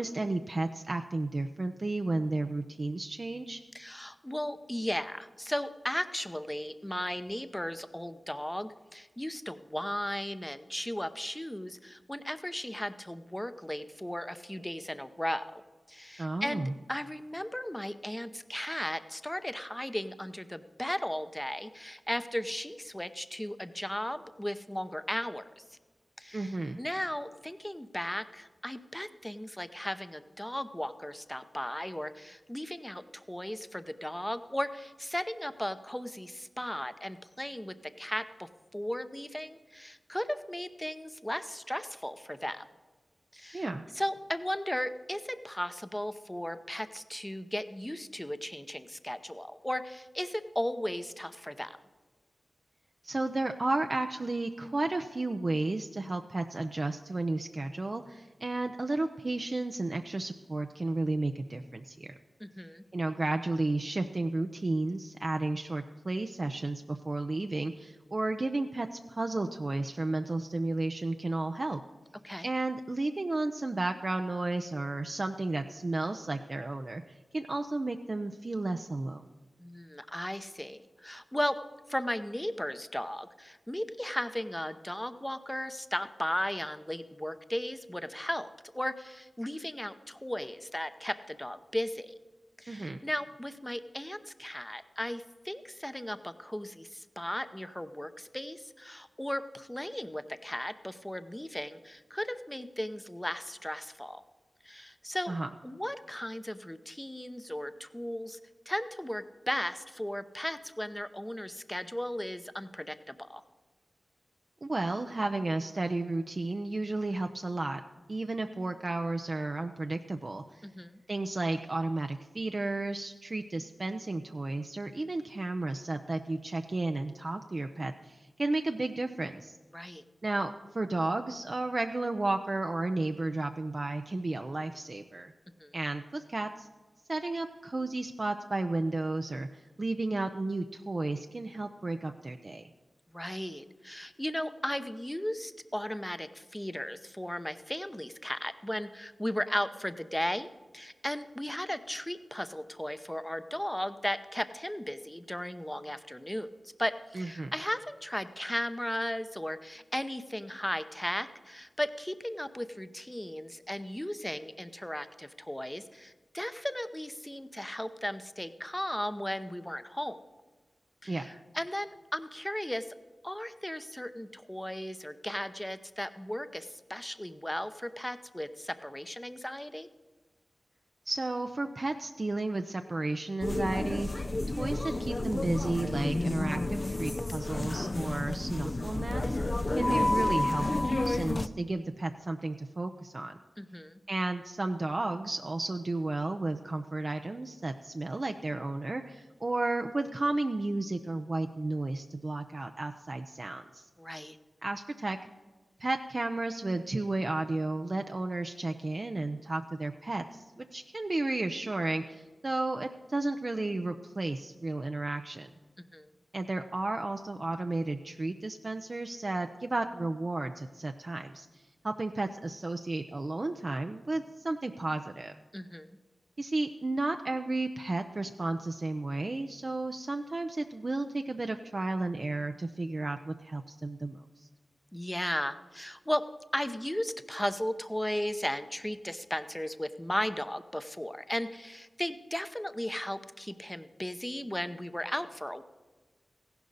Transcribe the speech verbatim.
noticed any pets acting differently when their routines change? Well, yeah. So actually, my neighbor's old dog used to whine and chew up shoes whenever she had to work late for a few days in a row. And Oh, I remember my aunt's cat started hiding under the bed all day after she switched to a job with longer hours. mm-hmm. Now, thinking back, I bet things like having a dog walker stop by, or leaving out toys for the dog, or setting up a cozy spot and playing with the cat before leaving could have made things less stressful for them. Yeah. So I wonder, is it possible for pets to get used to a changing schedule, or is it always tough for them? So there are actually quite a few ways to help pets adjust to a new schedule, and a little patience and extra support can really make a difference here. Hmm. You know, gradually shifting routines, adding short play sessions before leaving, or giving pets puzzle toys for mental stimulation can all help. Okay. And leaving on some background noise or something that smells like their owner can also make them feel less alone. Mm, I see. Well, for my neighbor's dog, maybe having a dog walker stop by on late work days would have helped, or leaving out toys that kept the dog busy. Hmm. Now, with my aunt's cat, I think setting up a cozy spot near her workspace or playing with the cat before leaving could have made things less stressful. So, Uh-huh. what kinds of routines or tools tend to work best for pets when their owner's schedule is unpredictable? Well, having a steady routine usually helps a lot, even if work hours are unpredictable. Hmm. Things like automatic feeders, treat dispensing toys, or even cameras that let you check in and talk to your pet can make a big difference. Right. Now, for dogs, a regular walker or a neighbor dropping by can be a lifesaver. Hmm. And with cats, setting up cozy spots by windows or leaving out new toys can help break up their day. Right. You know, I've used automatic feeders for my family's cat when we were out for the day. And we had a treat puzzle toy for our dog that kept him busy during long afternoons. But I Hmm. haven't tried cameras or anything high tech, but keeping up with routines and using interactive toys definitely seemed to help them stay calm when we weren't home. Yeah. And then I'm curious, are there certain toys or gadgets that work especially well for pets with separation anxiety? So, for pets dealing with separation anxiety, toys that keep them busy, like interactive treat puzzles or snuffle mats, can be really helpful since they give the pet something to focus on. Hmm. And some dogs also do well with comfort items that smell like their owner, or with calming music or white noise to block out outside sounds. Right. As for tech, pet cameras with two way audio let owners check in and talk to their pets, which can be reassuring, though it doesn't really replace real interaction. Hmm. And there are also automated treat dispensers that give out rewards at set times, helping pets associate alone time with something positive. Hmm. You see, not every pet responds the same way, so sometimes it will take a bit of trial and error to figure out what helps them the most. Yeah. Well, I've used puzzle toys and treat dispensers with my dog before, and they definitely helped keep him busy when we were out for a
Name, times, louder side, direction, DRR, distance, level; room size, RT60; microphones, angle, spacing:
voice 1, 0.0-3.6 16.2-16.7 26.3-26.8 43.5-43.8 53.0-62.2 62.9-71.8 72.4-79.3 92.7-93.0 105.3-105.5 114.6-117.8 118.1-120.6 121.1-129.6 130.2-135.3 135.7-136.7 137.1-142.6 157.1-157.5 171.1-171.3 181.1-184.3 184.6-189.4 189.8-193.4 194.1-203.9 204.6-205.2 205.8-215.5 216.3-225.3 226.4-234.2, right 2 dB, 50° right, 5 dB, 0.6 m, -33 dB
voice 2, 3.7-15.5 15.9-25.6 26.2-42.7 43.3-43.7 43.9-51.8 62.4-62.8 72.2-72.5 79.6-81.6 81.9-88.5 88.7-92.1 92.6-104.2 104.6-105.3 105.6-108.4 108.7-113.4 120.6-121.0 129.7-130.0 135.6-135.8 143.1-150.5 150.7-170.2 171.0-172.9 173.2-179.9 193.6-194.0 204.0-204.4 215.9-216.1 225.5-226.0 234.9-236.3 236.5-245.6, left 1 dB, 10° left, 11 dB, 0.8 m, -36 dB
sound 1, 183.4-191.5, left 2 dB, 40° left, 0.5 m, -30 dB
15.5 x 11.5 x 4.1 m, 1.3 s
cardioid pair, 45°, 0 cm